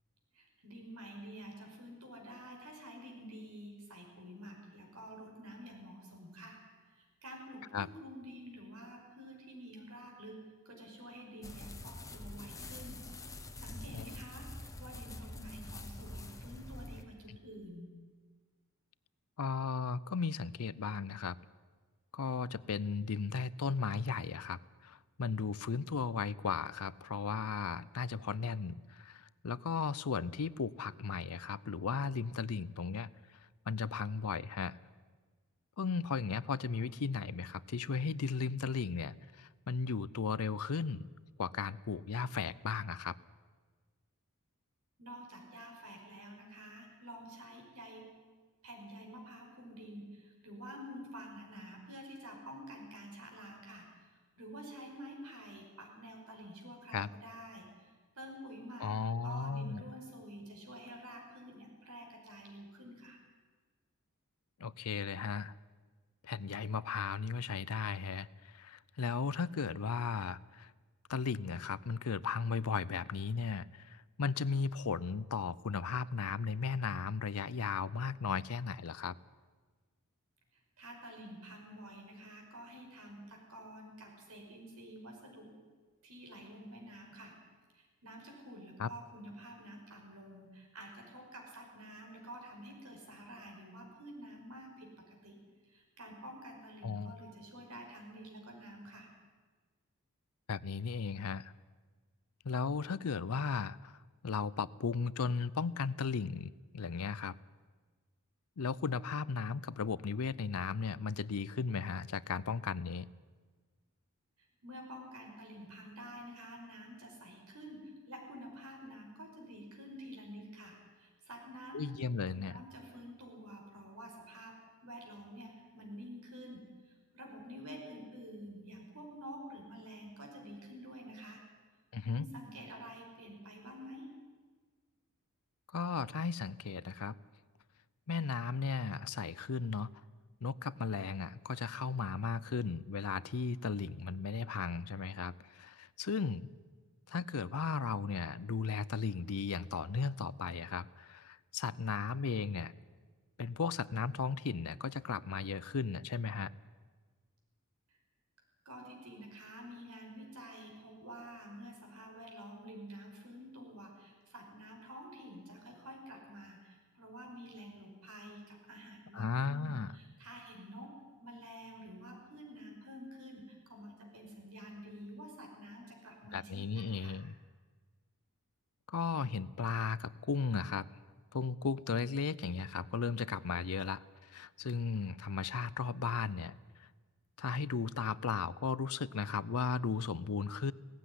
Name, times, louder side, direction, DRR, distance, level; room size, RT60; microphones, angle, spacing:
voice 1, 0.3-6.6 6.9-10.4 10.7-13.0 13.6-14.5 14.8-17.9 45.0-48.0 48.6-58.9 59.2-63.2 80.8-85.5 86.0-87.3 87.7-95.4 95.6-99.1 114.4-121.8 122.3-124.5 124.8-131.4 132.2-134.1 157.9-158.0 158.7-170.9 171.2-177.2, equal, 85° right, 1 dB, 5.5 m, -49 dB
sound 1, 11.4-17.0, left 1 dB, 15° left, 1.2 m, -46 dB
voice 2, 19.4-21.4 22.1-33.1 33.7-34.8 35.8-41.1 41.4-43.2 56.9-57.1 58.8-59.8 64.6-65.5 66.2-70.7 71.1-79.2 88.8-88.9 96.8-97.1 100.5-101.5 102.4-104.0 104.2-107.4 108.6-113.1 121.7-122.6 131.9-132.3 135.7-137.1 138.1-139.9 140.4-146.5 147.1-152.7 153.4-156.5 169.1-169.9 176.3-177.3 178.9-180.9 181.3-186.9 187.4-190.7, left 5 dB, 80° left, 20 dB, 0.5 m, -36 dB
17.5 x 15.5 x 10.0 m, 1.4 s
head